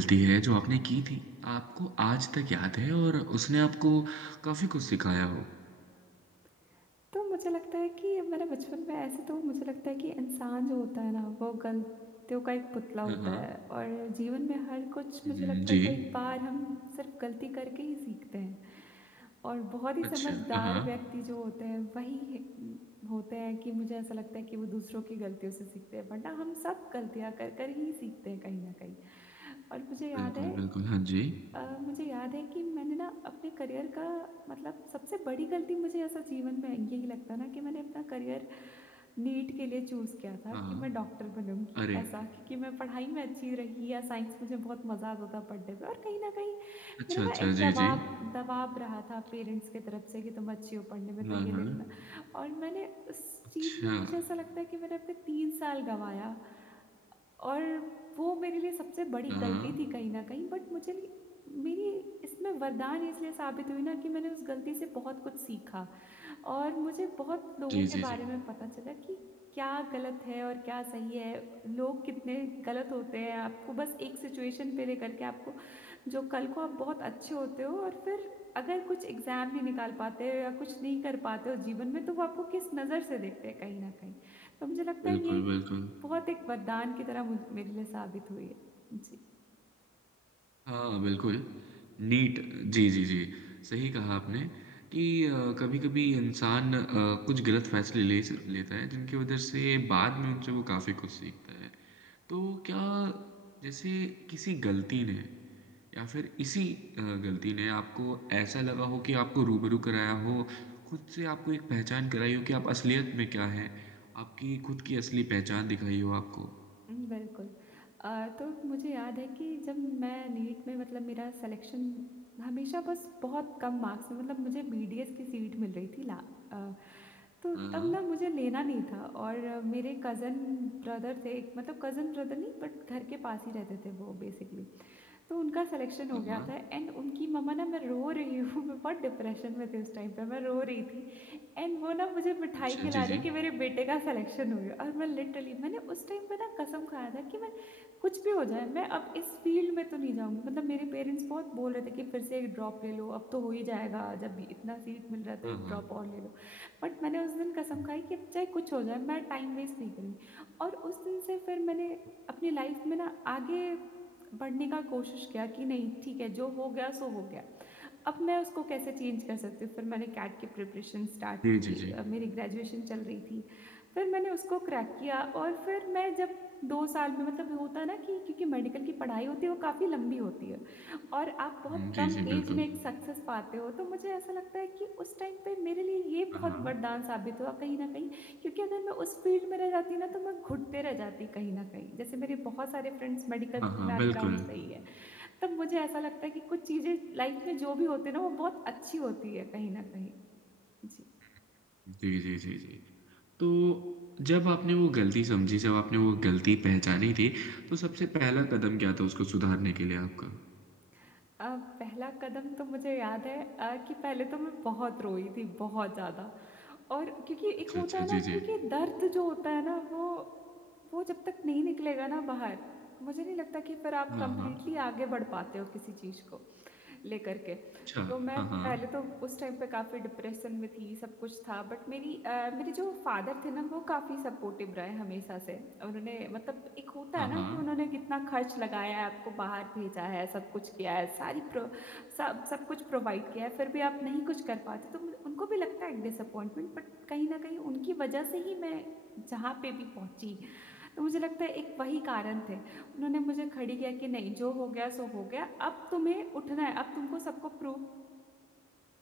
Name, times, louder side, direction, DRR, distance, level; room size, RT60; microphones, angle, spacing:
voice 1, 0.0-5.5 13.1-13.5 15.3-16.0 20.1-20.9 30.1-31.3 40.5-40.9 41.8-42.1 47.1-48.0 51.2-51.8 53.6-54.1 59.3-59.7 67.7-68.2 85.0-85.9 90.7-91.5 92.0-101.7 102.0-103.2 103.6-105.3 105.9-110.7 110.9-116.5 127.5-127.9 136.1-136.5 142.8-143.2 155.4-155.8 171.4-171.9 181.7-182.6 186.3-186.7 193.6-194.4 201.9-202.8 203.4-203.9 204.2-210.4 217.7-218.4 224.1-224.6 227.9-228.8 237.2-237.6, right 3 dB, 65° right, 12 dB, 0.7 m, -31 dB
voice 2, 7.1-11.9 12.3-30.6 31.5-33.1 33.4-34.7 35.1-53.2 53.5-55.0 55.3-56.8 57.4-57.9 58.2-61.1 61.5-62.0 62.4-69.2 69.5-78.3 78.5-85.4 85.8-88.5 88.9-89.0 116.9-122.0 122.4-126.2 126.5-158.0 158.3-162.0 162.4-163.8 164.3-176.3 176.6-200.1 210.9-220.2 220.9-222.6 223.0-246.7 247.1-248.9 249.3-257.8, equal, 10° right, 6 dB, 1.2 m, -37 dB
27.5 x 26.5 x 6.1 m, 2.5 s
head